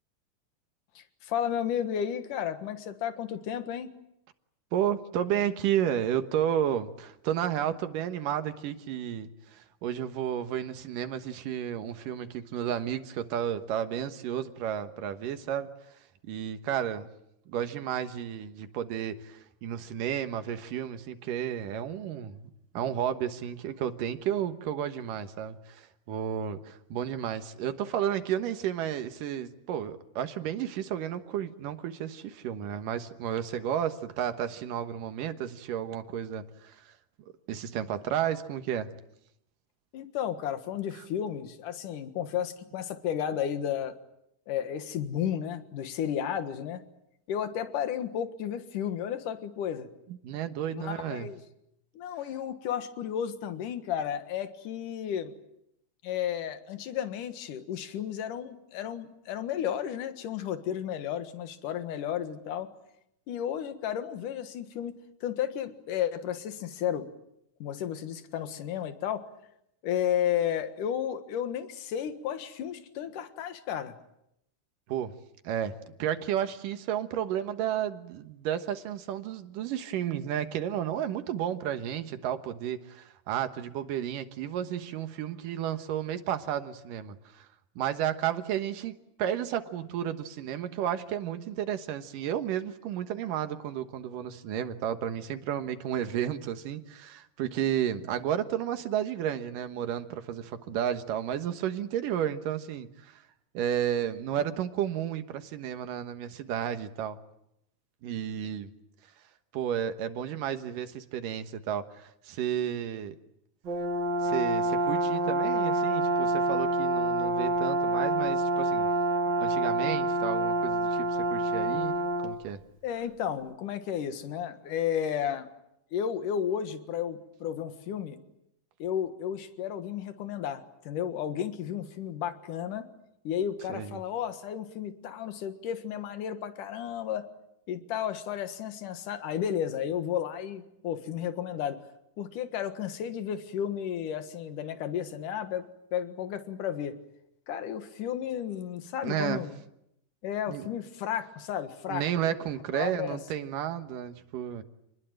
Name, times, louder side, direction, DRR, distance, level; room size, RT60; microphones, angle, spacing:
voice 1, 1.0-3.9 39.9-43.9 44.5-46.8 47.3-49.9 50.7-51.4 52.0-55.4 56.0-62.7 63.3-64.9 65.2-67.0 67.6-69.2 69.8-73.9 122.8-125.5 125.9-128.2 128.8-132.8 133.2-137.3 137.7-141.8 142.2-145.6 145.9-146.9 147.5-149.5 150.2-152.0 152.7-153.2, left 9 dB, 80° left, 9 dB, 3.1 m, -33 dB
voice 2, 4.7-15.7 16.2-17.1 17.5-36.9 37.5-38.9 40.9-41.1 50.2-51.3 74.9-75.2 75.4-75.7 76.0-87.5 87.8-103.2 103.5-107.2 108.0-108.7 109.5-113.2 114.2-118.9 119.4-121.9 122.2-122.6 133.7-134.0 149.0-149.5 150.5-150.7 151.9-154.6, right 10 dB, 85° right, 9 dB, 3.0 m, -32 dB
Brass instrument, 113.7-122.4, right 2 dB, 45° right, 1.7 m, -27 dB
28.5 x 20.5 x 9.0 m, 0.79 s
omnidirectional pair, 3.7 m